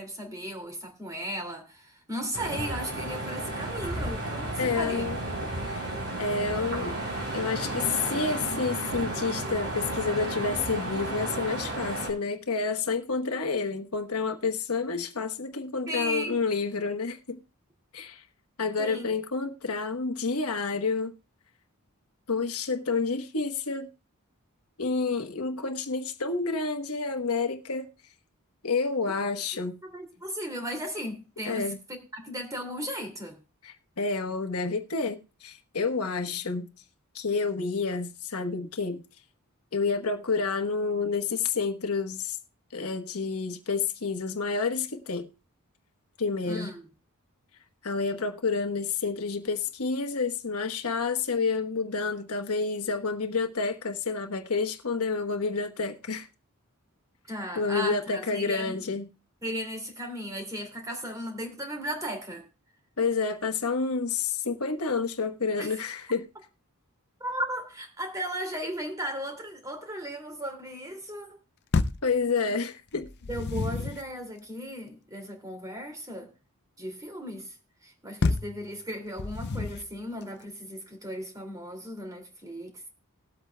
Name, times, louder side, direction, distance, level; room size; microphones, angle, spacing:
voice 1, 0.0-5.0 15.9-16.4 18.8-19.1 29.8-33.4 46.5-46.9 57.3-58.7 59.4-62.4 65.6-65.7 67.2-71.4 72.5-72.6 73.3-76.3 76.8-77.6 77.8-82.9, equal, 15° right, 2.3 m, -36 dB
sound 1, 2.3-12.1, right 1 dB, 50° right, 3.5 m, -33 dB
voice 2, 4.6-5.2 5.6-5.9 6.2-7.0 7.3-17.4 17.9-18.2 18.6-21.1 22.3-23.9 24.8-27.9 28.6-29.8 31.4-31.8 33.6-36.7 37.1-39.0 39.7-42.4 42.7-45.3 46.2-46.7 47.8-56.3 57.6-59.1 63.0-66.3 72.0-73.1, left 4 dB, 75° left, 1.2 m, -29 dB
sound 2, 71.7-72.1 73.0-74.1 78.2-78.6 79.2-79.9, left 3 dB, 50° left, 0.6 m, -28 dB
20.0 x 8.1 x 2.2 m
head